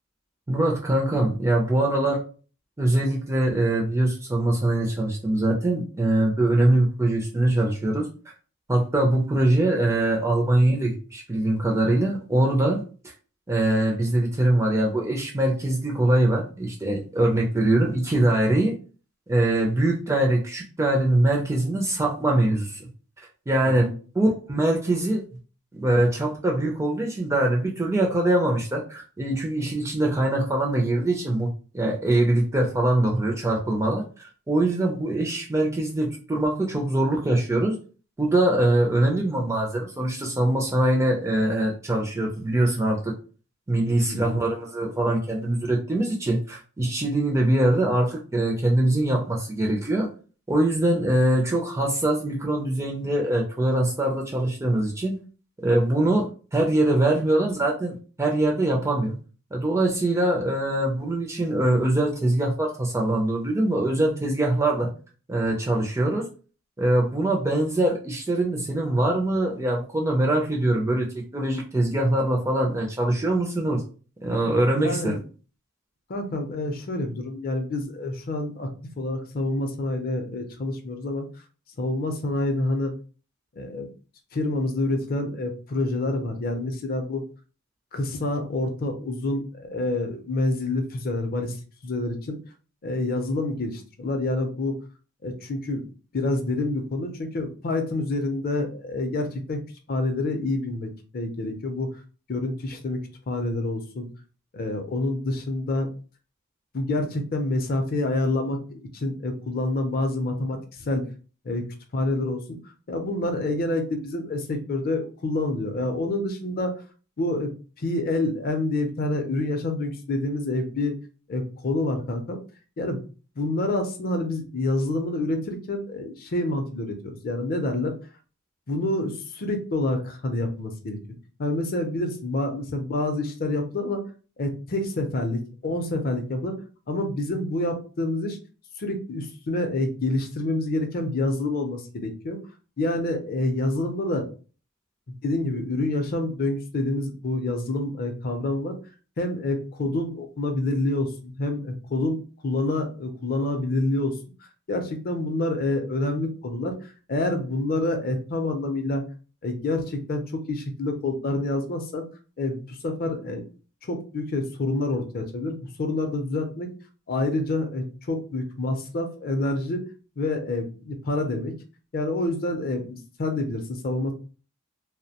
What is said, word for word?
Murat kankam ya bu aralar özellikle e, biliyorsun savunma sanayide çalıştım zaten. E, bir önemli bir proje üstünde çalışıyoruz. Hatta bu proje e, Almanya'ya da gitmiş bildiğim kadarıyla. Orada e, bizde bir terim var ya bu eş merkezlik olayı var. İşte örnek veriyorum iki daireyi e, büyük daire küçük dairenin merkezinden sapma mevzusu. Yani bu merkezi e, çapta büyük olduğu için daire bir türlü yakalayamamışlar. E, çünkü işin içinde kaynak falan da girdiği için bu yani eğrilikler falan da oluyor, çarpılmalar. O yüzden bu eş merkezinde tutturmakta çok zorluk yaşıyoruz. Bu da e, önemli bir malzeme. Sonuçta savunma sanayine e, çalışıyoruz. Biliyorsun artık milli silahlarımızı falan kendimiz ürettiğimiz için işçiliğini de bir yerde artık e, kendimizin yapması gerekiyor. O yüzden e, çok hassas mikron düzeyinde e, toleranslarda çalıştığımız için e, bunu her yere vermiyorlar. Zaten her yerde yapamıyor. E, Dolayısıyla e, bunun için e, özel tezgahlar tasarlandığını duydum ve özel tezgahlarla e, çalışıyoruz. E, buna benzer işlerin de senin var mı? Yani bu konuda merak ediyorum. Böyle teknolojik tezgahlarla falan e, çalışıyor musunuz? E, öğrenmek Yani isterim. kankam e, şöyle bir durum. Yani biz e, şu an aktif olarak savunma sanayide e, çalışmıyoruz ama savunma sanayide hani e, firmamızda üretilen e, projeler var. Yani mesela bu kısa, orta, uzun e, menzilli füzeler, balistik füzeler için e, yazılım geliştiriyorlar. Yani bu e, çünkü biraz derin bir konu. Çünkü Python üzerinde e, gerçekten kütüphaneleri iyi bilmek e, gerekiyor. Bu görüntü işlemi kütüphaneleri olsun. E, onun dışında bu gerçekten mesafeyi ayarlamak için e, kullanılan bazı matematiksel e, kütüphaneler olsun. Ya bunlar e, genellikle bizim e, sektörde kullanılıyor. Ya onun dışında bu e, P L M diye bir tane ürün yaşam döngüsü dediğimiz e, bir e, konu var kankam. Yani bunları aslında hani biz yazılımını üretirken e, şey mantığıyla üretiyoruz. Yani ne derler? Bunu sürekli olarak hani yapılması gerekiyor. Yani mesela bilirsin ba- mesela bazı işler yapılır ama e, tek seferlik, on seferlik yapılır. Ama bizim bu yaptığımız iş sürekli üstüne e, geliştirmemiz gereken bir yazılım olması gerekiyor. Yani e, yazılımda da dediğim gibi ürün yaşam döngüsü dediğimiz bu yazılım e, kavramı var. Hem e, kodun okunabilirliği olsun, hem e, kodun kullana, e, kullanılabilirliği olsun. Gerçekten bunlar e, önemli konular. Eğer bunlara e, tam anlamıyla e, gerçekten çok iyi şekilde kodlarını yazmazsan e, bu sefer e, çok büyük e, sorunlar ortaya çıkabilir. Bu sorunları da düzeltmek ayrıca e, çok büyük masraf, enerji ve e, para demek. Yani o yüzden e, sen de bilirsin savunma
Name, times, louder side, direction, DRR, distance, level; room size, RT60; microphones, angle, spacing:
voice 1, 0.5-2.2 2.8-8.1 8.7-13.1 13.5-18.7 19.3-22.9 23.2-23.9 24.1-25.2 25.7-31.5 31.7-37.8 38.2-43.1 43.7-50.1 50.5-55.2 55.6-59.2 59.5-64.9 65.3-66.3 66.8-73.8 74.2-75.2, right 1 dB, 15° right, 0 dB, 0.3 m, -23 dB
voice 2, 44.1-44.4 74.8-75.2 76.1-81.3 81.8-82.9 83.6-83.9 84.3-87.2 87.9-91.6 91.8-92.4 92.8-94.8 95.2-95.8 96.1-99.6 99.9-101.9 102.3-103.0 103.3-104.1 104.5-105.9 106.7-111.1 111.4-111.6 111.9-112.6 112.9-116.8 117.2-117.5 117.8-120.9 121.3-122.4 122.8-123.0 123.4-127.9 128.7-131.0 131.4-134.0 134.4-136.6 136.9-138.4 138.8-142.4 142.8-144.3 145.1-148.8 149.2-154.2 154.7-156.8 157.1-159.0 159.4-162.1 162.4-163.4 163.8-166.7 167.1-169.9 170.2-171.5 171.9-174.1, left 2 dB, 45° left, 5 dB, 0.5 m, -27 dB
2.5 x 2.0 x 2.8 m, 0.37 s
head